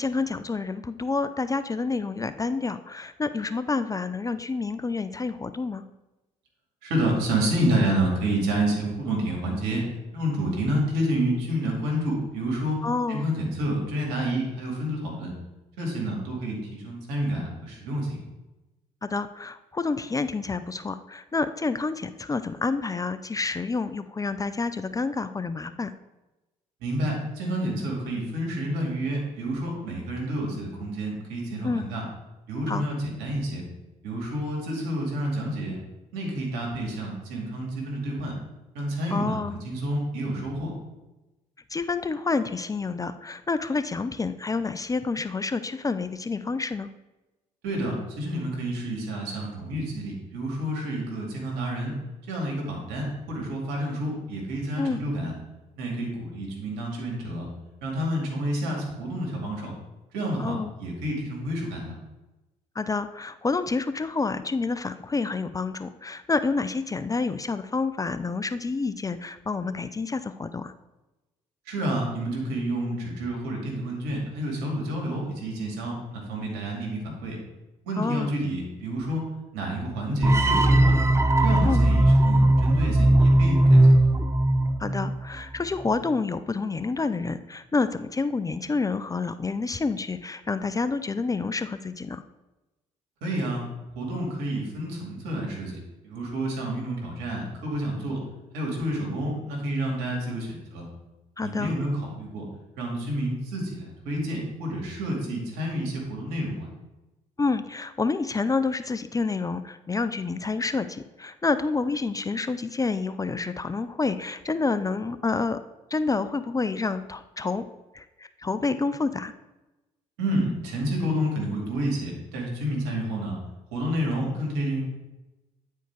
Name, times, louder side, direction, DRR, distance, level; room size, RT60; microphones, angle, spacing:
voice 1, 0.0-5.8 12.8-13.2 19.0-25.9 31.6-31.8 32.7-32.9 39.1-39.6 41.7-46.9 54.8-55.0 60.4-60.7 62.8-70.7 78.0-78.3 81.6-81.8 84.8-92.2 101.4-101.7 107.4-115.6 115.9-117.6 117.9-119.3, left 4 dB, 20° left, 12 dB, 0.5 m, -28 dB
voice 2, 6.8-9.8 10.1-12.8 13.1-15.3 15.8-18.2 26.8-32.0 32.5-33.6 34.0-35.8 36.1-38.3 38.7-40.7 47.6-52.0 52.3-55.3 55.8-57.5 57.8-59.7 60.1-61.9 71.7-77.4 77.8-79.2 79.5-81.0 81.4-84.1 93.2-93.6 94.0-95.8 96.0-98.2 98.5-100.8 101.4-102.4 102.8-106.7 120.2-123.3 123.7-124.8, right 1 dB, 75° right, 0 dB, 2.2 m, -29 dB
sound 1, 80.2-85.3, right 1 dB, 15° right, 0.7 m, -19 dB
9.3 x 4.5 x 4.6 m, 1.0 s
hypercardioid pair, 50°, 17 cm